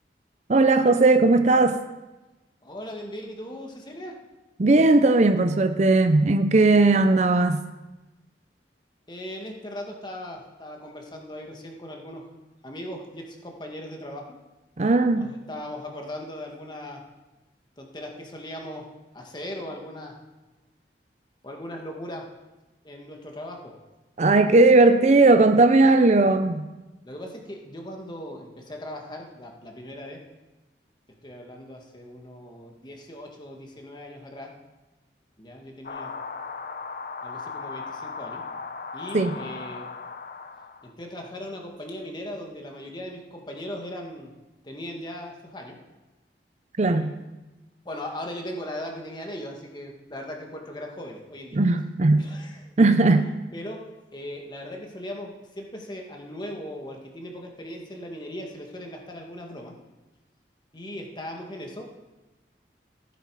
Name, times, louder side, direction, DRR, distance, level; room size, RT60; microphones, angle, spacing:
voice 1, 0.5-1.8 4.6-7.6 14.8-15.3 24.2-26.7 39.1-39.4 46.8-47.1 51.5-52.3 52.8-53.3, right 2 dB, 40° right, 9 dB, 0.5 m, -18 dB
voice 2, 2.6-4.1 9.1-12.3 12.6-14.3 15.1-17.0 17.8-18.9 19.1-20.1 21.4-22.3 22.8-23.7 27.0-30.2 31.2-34.5 35.4-36.1 37.2-38.4 38.9-39.9 40.8-44.3 44.6-45.8 46.8-47.1 47.9-51.6 52.2-52.7 53.5-53.8 54.1-59.7 60.7-61.9, left 1 dB, 25° left, 1 dB, 1.8 m, -38 dB
sound 1, 35.8-40.9, left 4 dB, 50° left, 0.7 m, -37 dB
15.5 x 9.2 x 4.8 m, 1.1 s
head